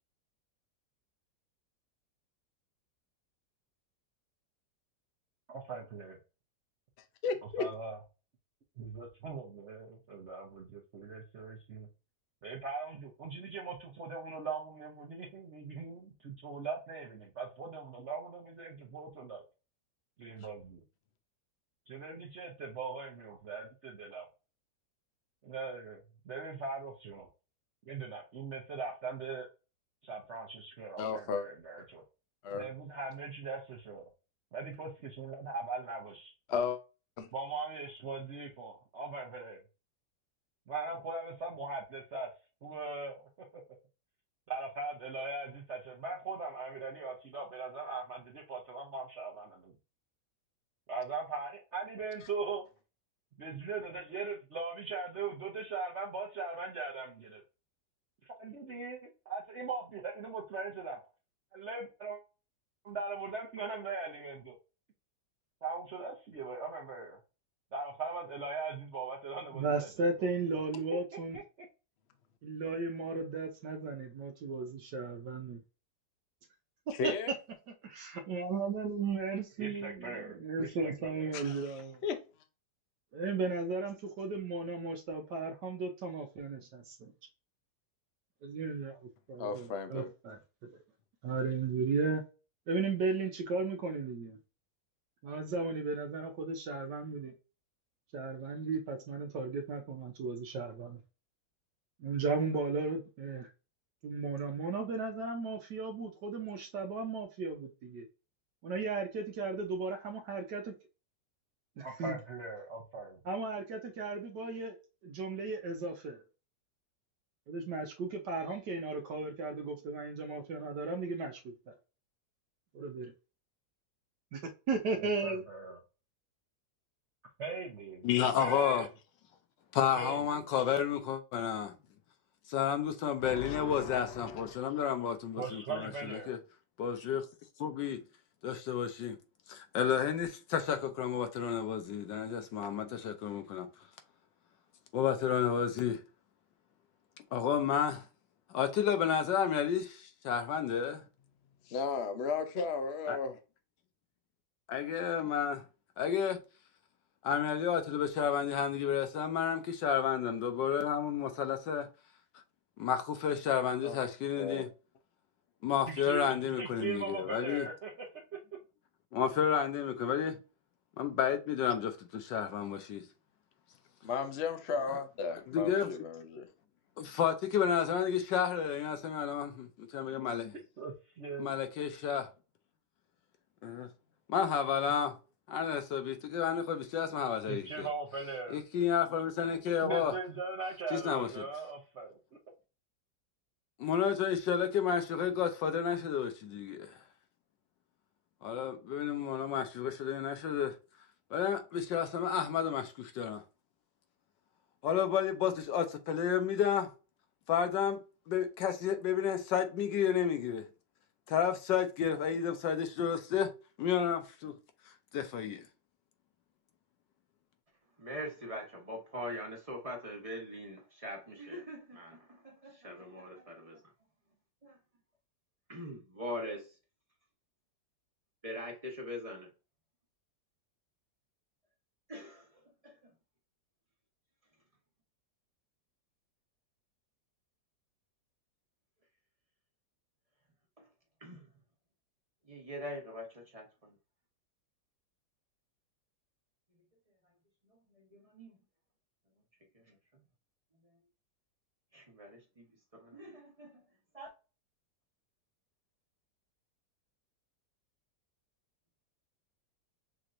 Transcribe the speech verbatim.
Enfin, c'est enfin, vous êtes un homme, c'est là, vous dites que les choses ici. Mais pas, on dit que moi, tout pour de mon là, mon même, mon tout au là, mais pas pour de mon là, mon mais tout pour tout là. C'est ma vie. Je ne dis que c'est pas vrai, mais on fait, c'est de là. Benim Fabio, میدونم این مثل رفتن به سان فرانسیسکو آخر آفر مرتو آره امروز همه چی دستشه ولی پست کشون اینقدر حبل نباش آه. با ما هم یه اشغالزی کن آفر پره منم خودم مثلا محدث هست خوبه در آخر الهه عزیز تشکر من خودم امیرعلی آتیلا به نظرم احمد دیدی فاطمه ما هم شعبندم به نظرم پری علی بنتو به جونه داداش یه روز لاوی کرده و دو تا شهروند باز شهروند گردم میگرفت فهمیدی؟ اصلا این مافیا اینو مطمئن شدم الله برام در آوردن میکنم نه علی بنتو تموم شده است دیگه باید آمین باید در آخر از الهه عزیز بابت ران بازی وسط تشکر این لالوهاتون این لای ما رو دست نزنید ما تو بازی شهروندیم چی؟ محمد مرسی تشکر مرسی اصلا تشکر این به نظرم تو خود مونا مجتبی پرهام دو تا مافیا نشسته از این آفرین آفرین بابا آفرین. آره اینجوریه ببینیم برلین چیکار میکنی دیگه محمد زمانی به نظرم خود شهروند بودی شهروندی پس منو تارگت نکن من تو بازی شهروند اونجا اون بالا رو اه، تو مونا مونا به نظرم مافیا بود خود مجتبی هم مافیا بود دیگه اونا یه حرکتی کرده دوباره همون حرکت رو آفرین آفرین همون حرکت رو کردی با یه جمله اضافه خودش مشکوک پرهام که اینا رو کاور کرده گفته من اینجا مافیا ندارم دیگه مشکوک تر برو بریم آفرین. خیلی نه آقا پرهامو من خیلی کاور میکنم سلام دوستان برلین بازی هستم خوشحالم دارم باهاتون بازی میکنم خوشحالی انشالله بله که بازی خوبی داشته باشیم الهه نیست تشکر کنم بابت ران بازی در نتیجه از محمد تشکر میکنم بابت ران بازی آقا من آتیلا به نظر امیرعلی شهرونده نه ا- مراشم اگه من اگه امیرعلی و آتیلا به شهروندی همدیگه برسن منم که شهروندم دوباره همون مثلث مخوف شهروندی رو تشکیل میدیم مافیا رو سیکتیر رنده میکنیم سیکتیر دیگه بابا ولی بره مافیا رو رنده میکنیم ولی من بعید میدونم جفتتون شهروند باشید ممزی هم شهرونده دیگه ممزی ممزی فاتی که به نظر من دیگه شهره این اصلا الان من میتونم بگم ملک ملکه شهر من حولم هر حسابی تو که من خود بیشتر از من حوضایی سیکتیر که بابا بره یکی این حرف رو میزنه که مثل آقا اینجا رو چیز نکرده بود نباشه آفرین مونا تو انشالله که مشروقه گادفادر نشده باشی دیگه حالا ببینیم مونا مشروقه شده یا نشده ولی من بیشتر از همه احمد رو مشکوک دارم حالا ولی بازش آدس پلیر میدم فردم به کسی ببینه سایت میگیره یا نمیگیره طرف سایت گرفت اگه دیدم سایتش درسته میارم تو دفاعیه مرسی بچه با پایان صحبت های برلین شب میشه من شب معارفه رو بزنم وارث بره اکتشو بزنه یه یه دقیقه بچه ها چت کنید چکر نشد چی برش دیویست تومن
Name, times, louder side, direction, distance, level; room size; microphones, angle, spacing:
voice 1, 5.5-6.2 7.6-8.0 8.8-11.9 12.4-19.4 20.2-20.8 21.9-24.3 25.4-27.3 27.9-29.5 30.0-32.0 32.6-34.1 34.5-36.3 37.3-39.6 40.7-42.3 42.6-43.6 44.5-49.7 50.9-52.6 53.4-57.3 58.4-61.0 61.5-62.2 62.8-64.5 65.6-67.2 67.7-69.9 70.2-70.3 71.3-71.7 79.6-81.3 111.8-113.2 125.0-125.8 127.4-128.0 128.4-128.9 130.0-130.5 135.4-136.4 165.9-166.3 166.6-167.9 180.8-181.5 184.9-185.1 187.5-188.6 189.8-192.2, right 4 dB, 50° right, 0.9 m, -40 dB
voice 2, 7.2-7.7 31.0-31.5 32.4-32.7 36.5-36.8 37.2-37.3 76.9-77.3 81.3-81.6 82.0-82.2 89.4-90.1 133.2-134.5 151.7-153.4 163.8-164.0 164.4-164.7 174.0-176.5, left 5 dB, 65° left, 0.6 m, -35 dB
voice 3, 69.5-71.4 72.4-75.6 77.0-77.1 77.8-82.0 83.1-87.1 88.4-90.4 91.2-92.2 92.7-94.4 95.2-97.3 98.1-101.0 102.0-103.5 104.0-108.1 108.6-110.7 111.8-112.1 113.2-114.8 115.0-116.2 117.5-121.5 122.7-123.1 124.3-124.4 124.7-125.4, right 4 dB, 75° right, 1.4 m, -35 dB
voice 4, 128.0-128.9 129.7-131.7 132.5-136.4 136.8-137.3 137.6-138.0 138.4-139.2 139.5-143.7 144.9-146.0 147.3-148.1 148.5-151.0 153.1-153.2 154.7-155.6 156.0-156.4 157.2-161.9 162.8-164.7 165.6-167.7 169.1-170.4 171.0-173.1 175.5-175.9 177.0-179.5 179.9-180.5 181.4-182.3 183.6-183.9 184.3-185.2 185.5-187.9 188.5-190.1 190.9-191.4 193.8-196.9 198.4-200.8 201.3-203.4 204.8-206.9 207.5-208.0 208.3-210.7 211.3-213.5 213.8-214.6 215.1-215.7, left 8 dB, 85° left, 1.5 m, -31 dB
voice 5, 218.0-223.9 224.6-224.8 225.7-226.8 228.4-229.5 232.1-233.1 240.8-240.9 241.2-241.5 242.4-244.0 247.6-248.6 249.7-250.2 250.8-251.0 251.9-252.6 252.9-253.9 254.1-254.3, equal, 25° right, 1.1 m, -43 dB
6.3 x 2.9 x 2.6 m
omnidirectional pair, 1.9 m